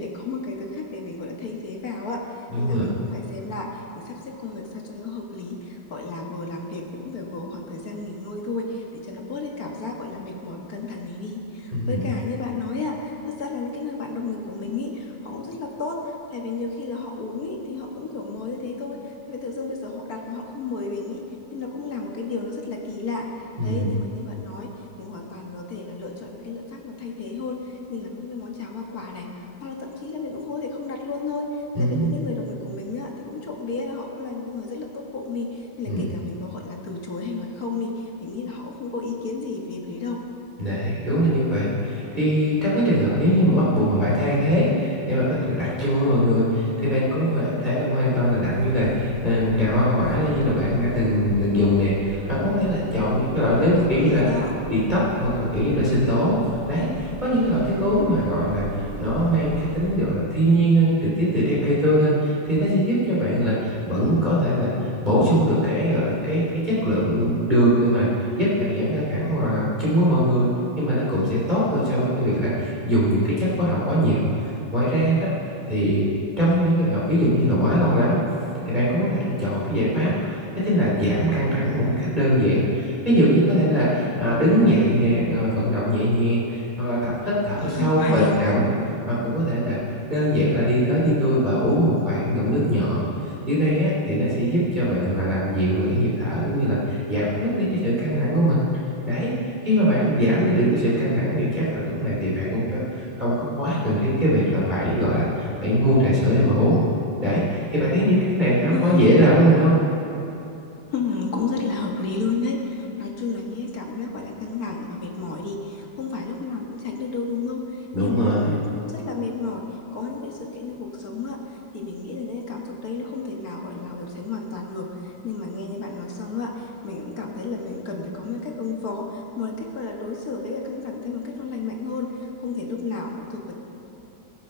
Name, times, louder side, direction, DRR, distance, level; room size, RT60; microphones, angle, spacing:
voice 1, 0.0-21.2 21.5-24.7 25.0-40.2 53.2-54.5 87.7-88.6 108.7-109.3 110.9-119.7 119.9-133.5, left 4 dB, 50° left, 0 dB, 1.8 m, -32 dB
voice 2, 2.5-2.9 11.7-12.0 23.6-23.9 31.7-32.1 35.9-36.1 40.6-54.2 54.7-56.4 56.7-68.1 68.4-70.5 70.8-74.2 74.7-75.3 75.7-76.1 76.4-78.2 78.6-88.6 89.1-93.0 93.5-98.6 99.1-106.8 107.2-109.7 117.9-118.5, equal, 20° right, -9 dB, 3.2 m, -21 dB
sound 1, 48.2-60.0, right 3 dB, 85° right, 2.2 m, -38 dB
20.0 x 7.6 x 5.7 m, 2.9 s
omnidirectional pair, 2.3 m